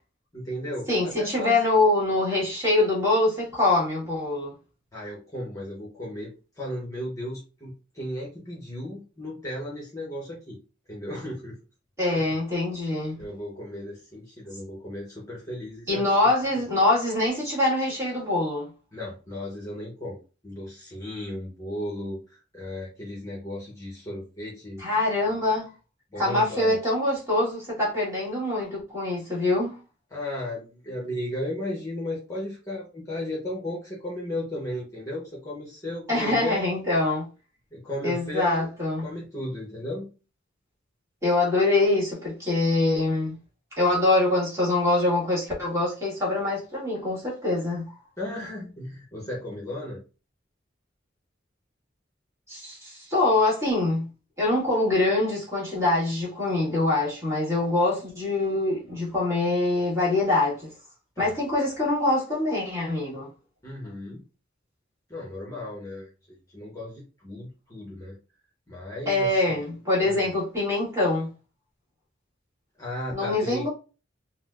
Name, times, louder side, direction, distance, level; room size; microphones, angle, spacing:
voice 1, 0.3-1.6 4.9-10.6 10.9-11.6 12.0-12.4 13.2-16.3 18.9-20.2 20.4-24.8 26.1-26.8 30.1-36.6 37.7-38.7 39.0-40.1 48.2-50.0 61.2-61.3 63.6-64.2 65.1-68.2 68.7-69.6 70.0-70.3 72.8-73.7, left 1 dB, 15° left, 0.9 m, -35 dB
voice 2, 0.9-4.5 12.0-13.2 15.9-18.7 24.8-25.7 26.1-29.8 36.1-37.2 38.0-39.1 41.2-43.4 43.8-47.8 52.5-54.1 54.4-60.7 61.2-63.3 69.0-71.3 73.1-73.7, left 2 dB, 15° right, 1.5 m, -24 dB
4.0 x 2.0 x 2.4 m
head